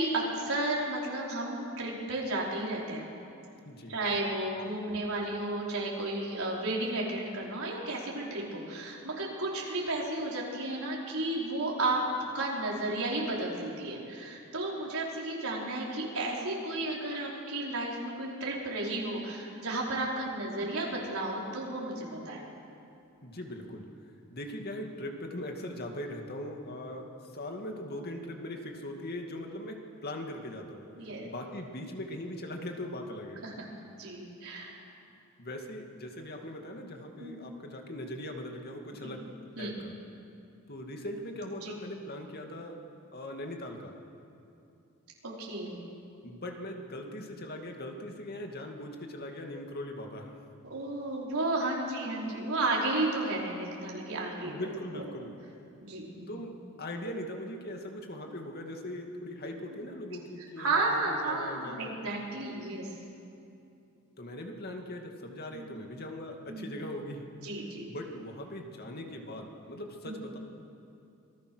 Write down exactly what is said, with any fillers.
अक्सर मतलब हम ट्रिप पे जाते ही रहते हैं, जी, चाहे वो घूमने वाली हो, चाहे कोई वेडिंग अटेंड करना हो या कैसी भी ट्रिप हो। मगर कुछ ट्रिप ऐसी हो जाती है ना कि वो आपका नजरिया ही बदल देती है। तो मुझे आपसे ये जानना है कि ऐसी कोई अगर आपकी लाइफ में कोई ट्रिप रही हो जहां पर आपका नजरिया बदला हो तो वो मुझे बताएं। जी, बिल्कुल। देखिए क्या है, ट्रिप पे तो मैं अक्सर जाता ही रहता हूँ। अ, साल में तो दो तीन ट्रिप मेरी फिक्स होती है जो मतलब मैं प्लान करके जाता हूँ। यस। बाकी बीच में कहीं भी चला गया तो बात अलग है। जी। वैसे जैसे भी आपने बताया ना, जहाँ पे हम्म, आपका जाके नज़रिया बदल गया हो कुछ अलग हम्म, टाइप का। हम्म, तो रिसेंट में क्या हुआ था, जी। मैंने प्लान किया था अ, नैनीताल का। ओके। बट मैं गलती से चला गया, गलती से क्या है जानबूझ के चला गया नीम करोली बाबा। ओह! वो हाँ जी, हाँ जी, वो आगे ही तो है, नैनीताल के आगे ही तो है बिल्कुल, वो। बिल्कुल। जी। तो आइडिया नहीं था मुझे कि ऐसा कुछ वहाँ पे होगा, जैसे थोड़ी हाइप होती है ना लोगों की कि हाँ, वहाँ हाँ, पे जाना है, हाँ, जाना है। Exactly, yes. तो मैंने भी प्लान किया, जब सब जा रहे हैं तो मैं भी जाऊँगा, अच्छी जगह हुँ। होगी। जी, जी। बट वहाँ पे जाने के बाद मतलब सच हुँ, बता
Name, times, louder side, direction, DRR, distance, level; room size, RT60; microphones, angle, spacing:
voice 1, 0.0-3.1 3.9-12.0 12.3-22.4 30.9-31.3 33.4-33.7 34.0-34.8 37.2-37.4 38.9-39.1 39.6-39.8 41.5-41.7 45.2-45.8 50.6-54.5 54.9-55.0 55.8-56.3 58.2-58.3 60.6-62.9 65.5-65.7 66.5-66.7 67.4-67.9 70.0-70.2, right 2 dB, 80° right, -4 dB, 4.9 m, -33 dB
voice 2, 23.2-23.9 24.3-27.1 27.3-30.9 31.2-33.4 35.4-39.2 39.6-39.9 40.7-42.8 43.1-43.9 46.2-50.3 54.4-55.3 56.0-56.5 56.8-62.0 64.2-67.3 67.9-70.4, left 1 dB, 50° left, 3 dB, 2.3 m, -40 dB
26.0 x 20.5 x 6.3 m, 2.6 s
head